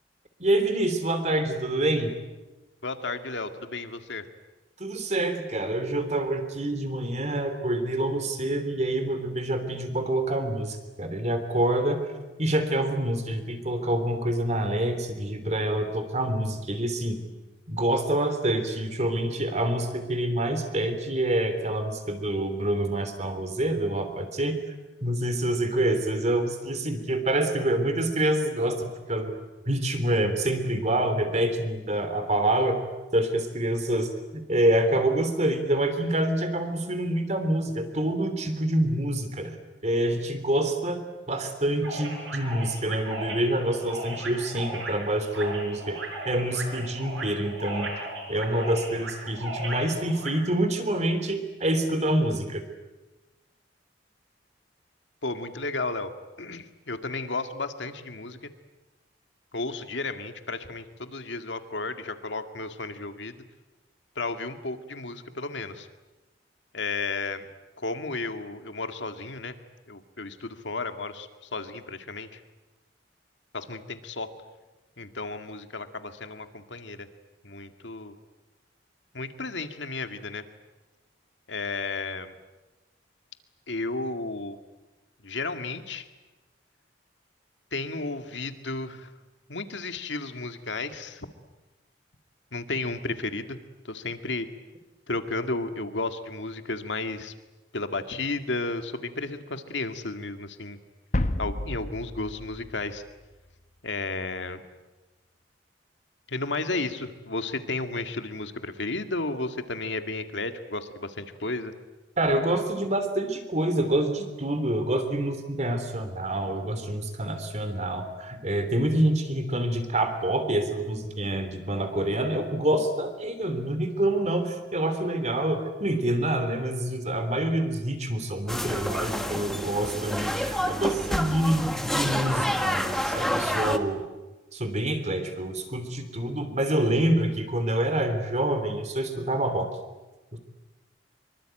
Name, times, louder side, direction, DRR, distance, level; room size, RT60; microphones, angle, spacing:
voice 1, 0.4-2.1 4.8-12.0 12.4-17.2 17.7-24.6 25.0-29.4 29.6-32.8 33.1-39.6 39.8-47.9 48.3-52.6 112.2-134.0 134.5-139.7 140.3-140.4, right 1 dB, 40° right, 8 dB, 3.3 m, -27 dB
voice 2, 2.8-4.2 55.2-56.1 56.4-58.4 59.5-63.4 64.2-65.9 66.7-67.5 67.8-69.5 69.9-72.4 73.5-74.3 75.0-77.1 77.4-78.1 79.1-80.4 81.5-82.4 83.7-84.6 85.2-86.1 87.7-89.1 89.5-91.3 92.5-93.6 93.8-94.5 95.1-97.3 97.7-100.8 101.4-103.0 103.8-104.6 106.3-111.7, left 3 dB, 80° left, 8 dB, 2.1 m, -33 dB
sound 1, 41.8-50.3, right 1 dB, 90° right, 7.2 m, -36 dB
sound 2, 101.1-103.6, left 1 dB, 40° left, 1.1 m, -31 dB
sound 3, 128.5-133.8, equal, ahead, 1.5 m, -28 dB
25.5 x 24.0 x 9.1 m, 1.1 s
head